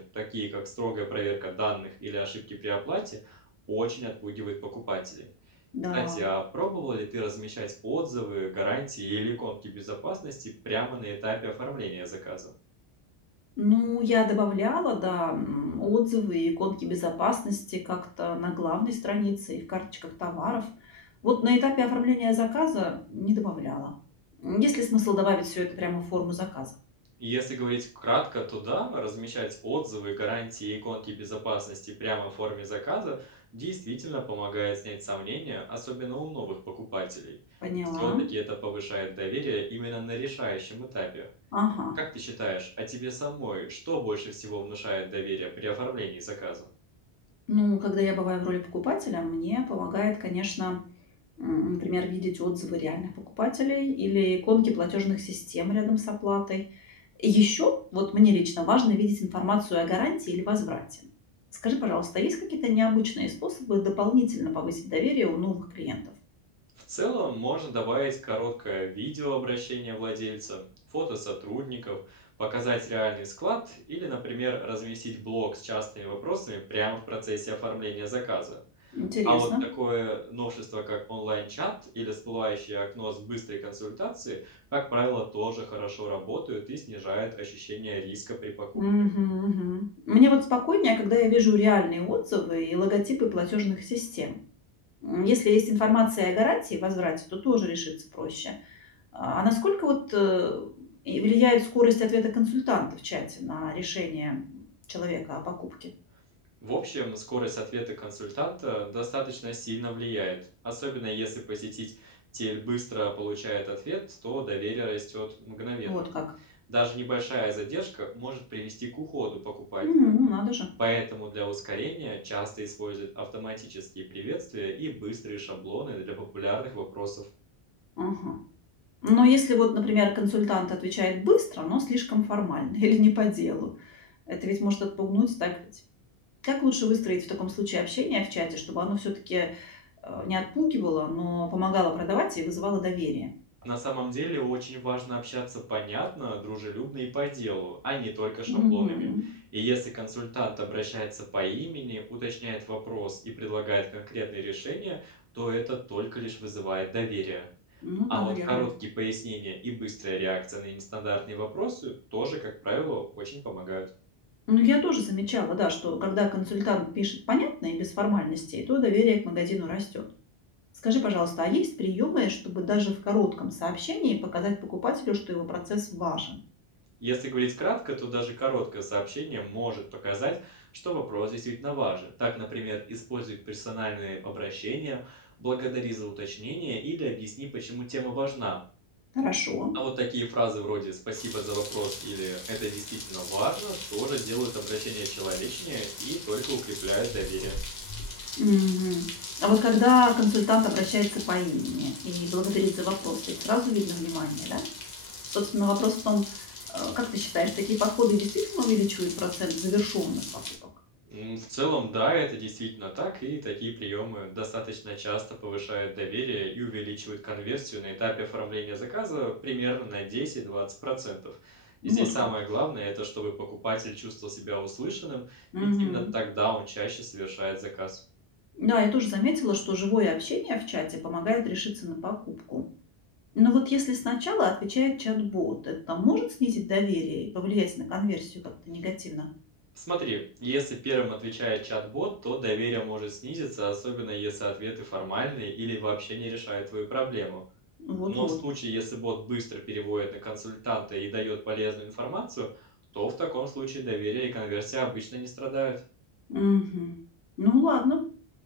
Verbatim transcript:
такие как строгая проверка данных или ошибки при оплате, очень отпугивают покупателей. Кстати, Да. а пробовал ли ты размещать отзывы, гарантии или иконки безопасности прямо на этапе оформления заказа? Ну, я добавляла, да, м, отзывы и иконки безопасности как-то на главной странице и в карточках товаров. Вот на этапе оформления заказа не добавляла. М, Есть ли смысл добавить все это прямо в форму заказа? Если говорить кратко, то да, размещать отзывы, гарантии и иконки безопасности прямо в форме заказа действительно помогает снять сомнения, особенно у новых покупателей. Поняла. Все-таки это повышает доверие именно на решающем этапе. Ага. Как ты считаешь, а тебе самой что больше всего внушает доверие при оформлении заказа? Ну, когда я бываю в роли покупателя, мне помогает, конечно, м, например, видеть отзывы реальных покупателей или иконки платежных систем рядом с оплатой. Еще, вот мне лично важно видеть информацию о гарантии или возврате. Скажи, пожалуйста, есть какие-то необычные способы дополнительно повысить доверие у новых клиентов? В целом можно добавить короткое видео обращение владельца, фото сотрудников, показать реальный склад или, например, разместить блог с частыми вопросами прямо в процессе оформления заказа. А вот Интересно. такое новшество, как онлайн-чат или всплывающее окно с быстрой консультацией, как правило, тоже хорошо работают и снижают ощущение риска при покупке. Мгм, мгм. Мне вот спокойнее, когда я вижу реальные отзывы и логотипы платежных систем. М, Если есть информация о гарантии и возврате, то тоже решиться проще. А насколько вот э, и влияет скорость ответа консультанта в чате на решение человека о покупке? В общем, скорость ответа консультанта достаточно сильно влияет. Особенно если посетитель быстро получает ответ, то доверие растет мгновенно. Вот как. Даже небольшая задержка может привести к уходу покупателя. М, надо же. Поэтому для ускорения часто используют автоматические приветствия и быстрые шаблоны для популярных вопросов. Ага. Но если вот, например, консультант отвечает быстро, но слишком формально или не по делу, это ведь может отпугнуть, так ведь? Как лучше выстроить в таком случае общение в чате, чтобы оно все-таки не отпугивало, но помогало продавать и вызывало доверие? На самом деле очень важно общаться понятно, дружелюбно и по делу, а не только шаблонами. Мгм. И если консультант обращается по имени, уточняет вопрос и предлагает конкретные решения, то это только лишь вызывает доверие. Ну да, А вот наверное. короткие пояснения и быстрая реакция на нестандартные вопросы тоже, как правило, очень помогают. Ну, я тоже замечала, да, что когда консультант пишет понятно и без формальностей, то доверие к магазину растет. Скажи, пожалуйста, а есть приемы, чтобы даже в коротком сообщении показать покупателю, что его процесс важен? Если говорить кратко, то даже короткое сообщение может показать, что вопрос действительно важен. Так, например, используй персональные обращения, благодари за уточнение или объясни, почему тема важна. Хорошо. А вот такие фразы вроде «спасибо за вопрос» или «это действительно важно» тоже делают обращение человечнее и только укрепляют доверие. Мгм. А вот когда консультант обращается по имени и благодарит за вопрос, ведь сразу видно внимание, да? Собственно, вопрос в том, э, как ты считаешь, такие подходы действительно увеличивают процент завершенных покупок? М, В целом, да, это действительно так, и такие приемы достаточно часто повышают доверие и увеличивают конверсию на этапе оформления заказа примерно на десять-двадцать процентов. И Ну, здесь вот как. самое главное, это чтобы покупатель чувствовал себя услышанным, ведь именно Мгм. тогда он чаще совершает заказ. Да, я тоже заметила, что живое общение в чате помогает решиться на покупку. Но вот если сначала отвечает чат-бот, это может снизить доверие и повлиять на конверсию как-то негативно? Смотри, если первым отвечает чат-бот, то доверие может снизиться, особенно если ответы формальные или вообще не решают твою проблему. Но в Вот-вот. случае, если бот быстро переводит на консультанта и дает полезную информацию, то в таком случае доверие и конверсия обычно не страдают. Мгм. Ну ладно.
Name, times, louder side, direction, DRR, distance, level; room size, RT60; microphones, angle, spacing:
voice 1, 0.0-3.4 3.7-5.3 5.9-12.5 27.2-37.4 38.0-41.3 42.1-46.7 66.9-70.6 70.9-78.6 78.9-79.0 79.2-79.5 79.8-88.8 106.6-110.4 110.6-116.1 116.7-119.4 119.7-119.8 120.8-127.3 143.6-149.1 149.5-157.5 158.1-163.8 177.0-188.6 189.7-197.6 211.1-228.0 239.7-247.4 248.1-252.5 252.9-255.7, right 2 dB, 15° right, -1 dB, 0.7 m, -32 dB
voice 2, 5.7-6.2 13.6-24.0 24.4-26.7 37.6-38.3 41.5-42.0 47.5-50.9 51.4-56.6 57.2-60.8 61.6-66.1 78.9-79.6 88.7-94.4 95.0-98.8 99.1-105.9 115.8-116.3 119.8-120.7 128.0-128.4 129.0-135.6 136.4-143.3 148.5-149.3 157.8-158.7 164.5-170.1 170.8-176.4 189.1-189.8 198.4-199.1 199.4-204.7 205.3-206.3 206.7-210.4 221.8-222.3 225.5-226.1 228.5-232.7 233.3-239.3 247.8-248.4 256.3-257.0 257.4-258.1, left 5 dB, 75° left, 4 dB, 1.0 m, -26 dB
sound 1, 191.1-210.6, left 2 dB, 45° left, 0.8 m, -40 dB
3.3 x 2.4 x 3.2 m, 0.36 s
omnidirectional pair, 1.1 m